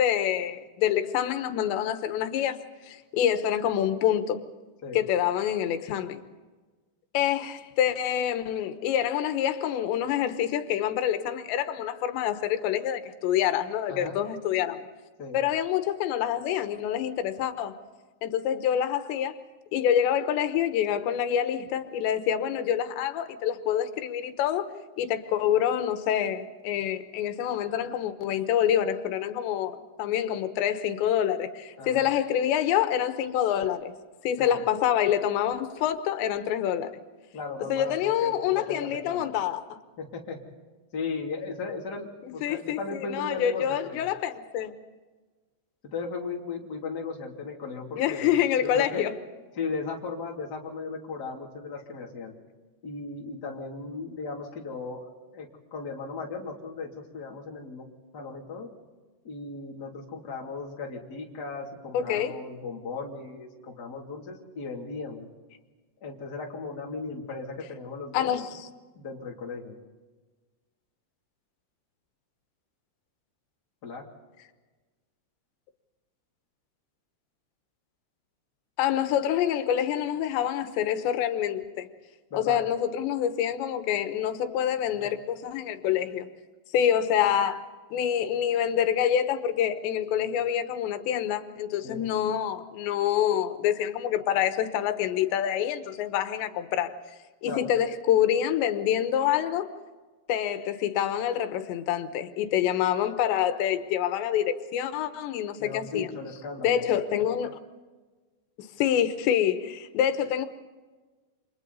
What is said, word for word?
de, del examen nos mandaban a hacer unas guías y eso era como un punto sí. que te daban en el examen. Este, y eran unas guías como unos ejercicios que iban para el examen. Era como una forma de hacer el colegio de que estudiaras, ¿no? De que Ajá. todos estudiáramos. Sí. Pero había muchos que no las hacían y no les interesaba. Entonces yo las hacía y yo llegaba al colegio, llegaba con la guía lista y le decía, bueno, yo las hago y te las puedo escribir y todo y te cobro, no sé, eh, en ese momento eran como veinte bolívares, pero eran como también como tres, cinco dólares. Ajá. Si se las escribía yo, eran cinco dólares. Si se las pasaba y le tomaban foto, eran tres dólares. Claro, Entonces yo tenía un, una tiendita montada. Sí, esa, esa era... Sí, sí, sí, no, yo, yo, yo la pensé. Yo también fui muy, muy, muy buen negociante en el colegio. Porque, ¿En el colegio? Sí, de esa forma, de esa forma yo me cobraba muchas de las que me hacían. Y, y también, digamos que yo, eh, con mi hermano mayor, nosotros de hecho estudiamos en el mismo salón y todo, y nosotros comprábamos galletitas, comprábamos okay. bombones, comprábamos dulces y vendíamos. Entonces era como una mini empresa que teníamos los dos los... dentro del colegio. Hola. A nosotros en el colegio no nos dejaban hacer eso realmente. O sea, nosotros nos decían como que no se puede vender cosas en el colegio. Sí, o sea, ni, ni vender galletas porque en el colegio había como una tienda, entonces no, no, decían como que para eso está la tiendita de ahí, entonces bajen a comprar. Y claro. si te descubrían vendiendo algo, te, te citaban al representante y te llamaban para, te llevaban a dirección y no sé Pero qué hacían. De hecho, tengo un... Sí, sí. De hecho, tengo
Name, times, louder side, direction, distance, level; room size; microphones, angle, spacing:
voice 1, 0.0-2.6 2.9-4.4 4.9-6.2 7.1-14.9 15.3-17.7 18.2-19.4 19.7-24.7 25.0-33.9 34.2-37.0 37.7-39.8 42.2-44.7 48.0-49.1 61.9-62.3 68.1-68.5 78.8-81.9 82.3-86.3 86.7-87.6 87.9-96.9 97.4-99.7 100.3-106.1 106.6-107.6 108.6-110.5, left 10 dB, 90° left, 3.4 m, -26 dB
voice 2, 37.3-39.3 40.0-40.4 40.9-44.0 45.8-48.3 48.7-49.1 49.6-52.4 52.8-55.0 55.3-57.9 58.1-58.7 59.2-65.3 66.0-68.3 68.9-69.8 73.8-74.0 82.3-82.6 91.8-92.0 97.4-97.7 105.6-106.8, left 4 dB, 25° left, 2.7 m, -36 dB
29.5 x 26.5 x 4.1 m
omnidirectional pair, 4.9 m